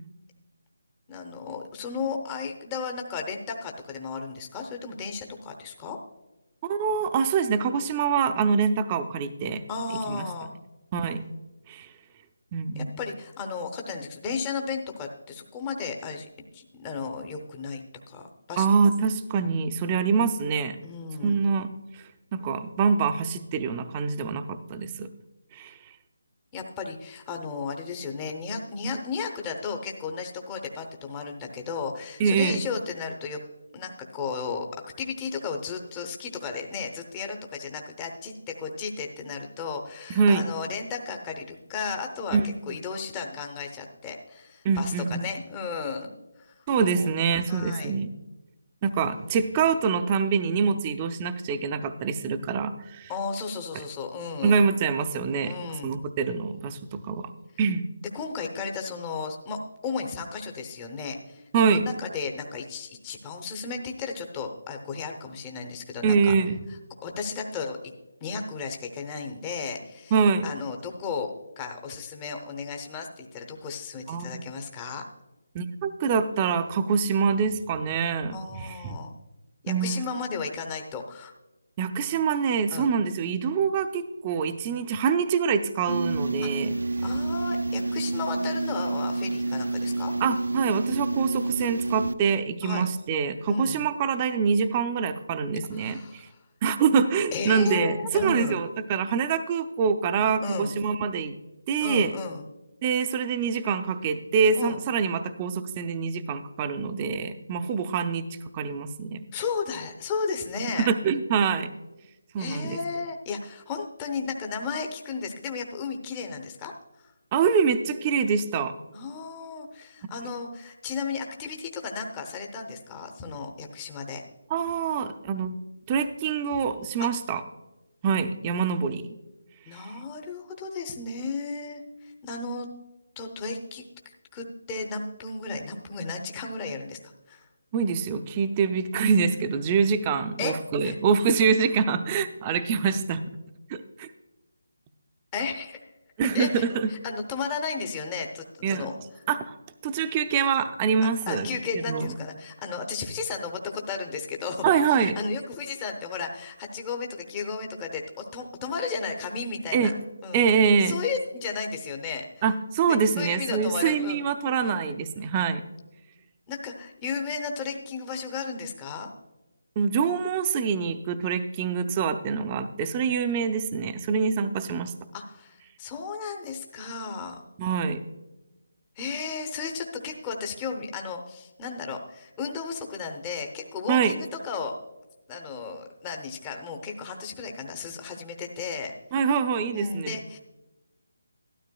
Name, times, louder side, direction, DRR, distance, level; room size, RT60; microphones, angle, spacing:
voice 1, 1.1-6.0 9.7-10.5 12.7-16.3 16.5-18.7 20.8-21.4 26.5-33.4 33.7-34.7 35.0-42.4 42.7-46.1 46.4-46.5 47.0-47.1 47.5-47.9 53.1-54.6 55.4-55.9 58.1-66.3 67.0-67.8 68.2-70.2 70.4-75.0 78.3-79.1 79.6-81.3 82.7-82.9 86.4-86.7 87.0-90.1 92.6-92.9 93.5-93.8 95.7-96.4 97.3-98.6 100.4-100.7 101.8-102.4 104.5-104.8 109.3-110.9 112.4-116.7 118.9-124.2 127.0-127.1 129.7-132.7 133.2-133.9 134.3-137.0 137.3-137.5 140.4-140.5 140.8-141.0 145.3-145.8 146.3-148.9 151.0-159.9 160.2-160.4 160.8-162.4 162.9-164.2 164.6-164.8 166.5-169.1 175.1-177.4 179.0-184.7 185.3-188.9 189.7-190.4, left 5 dB, 20° left, 3 dB, 0.8 m, -34 dB
voice 2, 6.6-9.6 10.1-10.3 10.9-11.2 11.7-11.9 12.5-12.9 18.6-20.8 21.2-21.7 22.3-25.1 25.5-25.7 32.2-32.6 40.1-40.4 42.3-42.4 44.6-45.3 46.7-48.1 48.8-53.1 54.4-55.5 55.8-57.3 57.6-57.8 61.5-61.8 66.0-66.6 70.1-70.4 74.1-74.4 75.5-79.0 79.7-79.9 81.8-86.7 90.2-96.0 96.6-101.4 101.7-102.1 102.8-108.3 108.5-109.2 110.9-111.7 112.3-112.8 117.3-118.7 124.5-125.6 125.9-127.4 128.0-129.0 137.7-143.2 143.7-144.1 146.2-146.9 148.6-148.9 149.3-149.5 149.8-151.5 151.8-152.1 154.6-155.1 159.7-159.9 160.3-161.0 162.4-165.6 169.8-174.9 177.6-178.0 183.9-184.1 189.1-190.2, right 6 dB, 20° right, 10 dB, 0.5 m, -25 dB
sound 1, 85.9-92.1, right 2 dB, 85° right, 0.5 m, -28 dB
12.5 x 12.5 x 2.3 m, 1.0 s
figure-of-eight pair, 165°, 0 cm